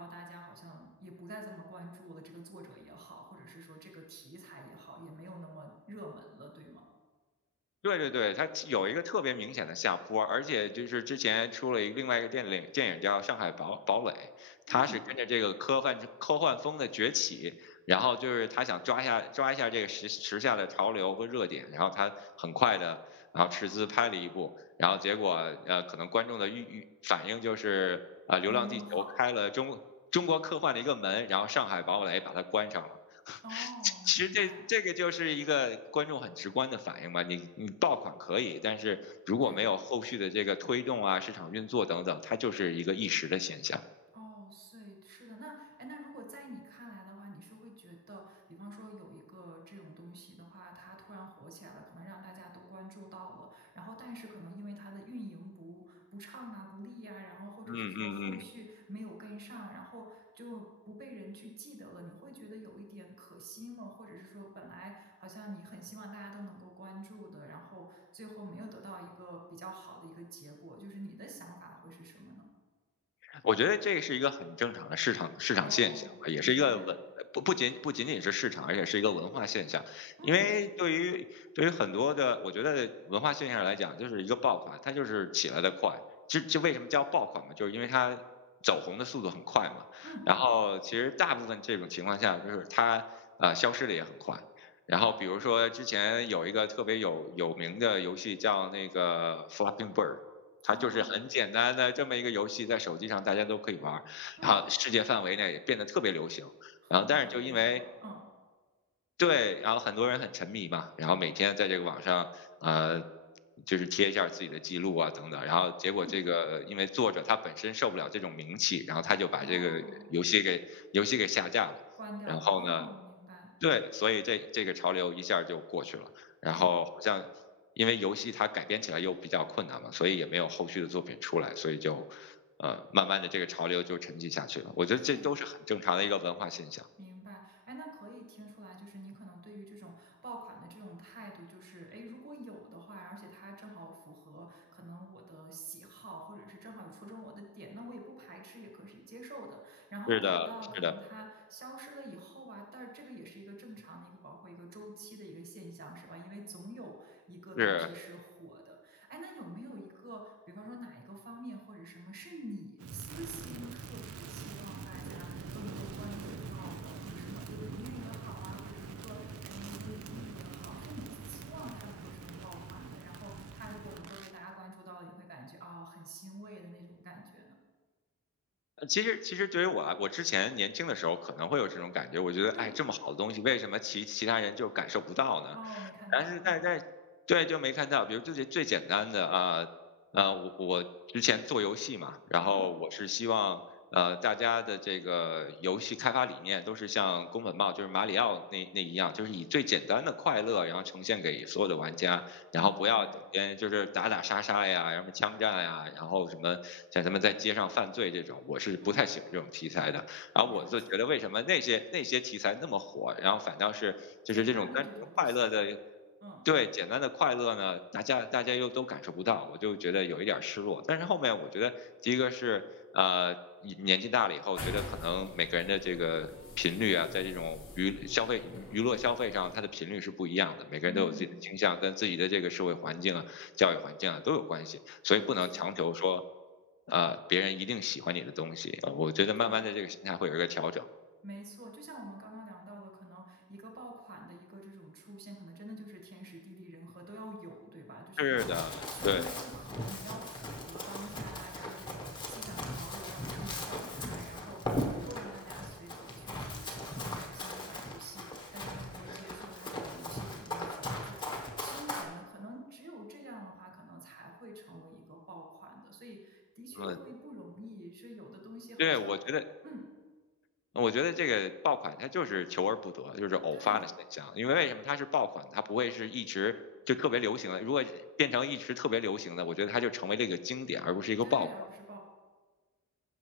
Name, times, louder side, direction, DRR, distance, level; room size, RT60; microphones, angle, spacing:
voice 1, 0.0-6.8 14.7-15.0 28.5-29.1 33.4-34.6 39.4-39.6 44.1-72.5 75.6-76.2 76.4-76.9 80.2-80.5 90.0-90.3 100.7-101.2 104.4-104.6 106.8-108.2 115.9-116.2 119.4-120.1 122.0-123.5 126.5-126.7 134.9-135.4 137.0-177.5 182.5-182.7 185.5-186.6 192.5-192.7 202.6-203.2 208.8-209.0 210.5-211.0 214.3-215.5 216.2-216.4 230.8-231.5 235.2-235.8 239.4-239.7 241.2-269.1 269.6-269.8 273.5-273.9 281.2-282.0, right 1 dB, 45° right, 2 dB, 1.6 m, -47 dB
voice 2, 7.8-14.9 15.2-22.1 22.4-23.0 23.3-24.5 24.8-28.0 28.3-29.8 30.1-33.0 33.3-33.7 34.1-43.8 57.7-58.4 73.3-76.9 77.3-86.0 86.3-88.2 88.6-93.0 93.4-100.2 100.6-107.8 109.2-113.0 113.7-119.8 120.1-121.8 122.3-122.8 123.6-127.2 127.8-132.3 132.6-136.9 150.1-150.5 150.8-150.9 157.6-157.9 178.8-185.6 186.1-186.8 187.3-189.7 190.1-190.9 191.1-193.6 193.9-203.1 203.3-213.9 214.3-214.8 215.2-215.8 216.5-222.6 222.9-223.4 223.6-226.3 226.6-231.1 231.4-236.2 236.9-240.9 248.2-249.3 266.8-267.0 268.8-269.4 270.7-273.9 274.2-276.5 276.9-277.9 278.2-281.5, left 7 dB, 50° left, 16 dB, 0.3 m, -31 dB
Crackle, 162.8-174.4, right 5 dB, 80° right, 0.5 m, -44 dB
sound 1, 224.6-229.6, left 1 dB, 65° left, 1.5 m, -45 dB
Run, 248.4-262.0, left 1 dB, 20° left, 1.0 m, -39 dB
15.0 x 6.6 x 3.1 m, 1.3 s
head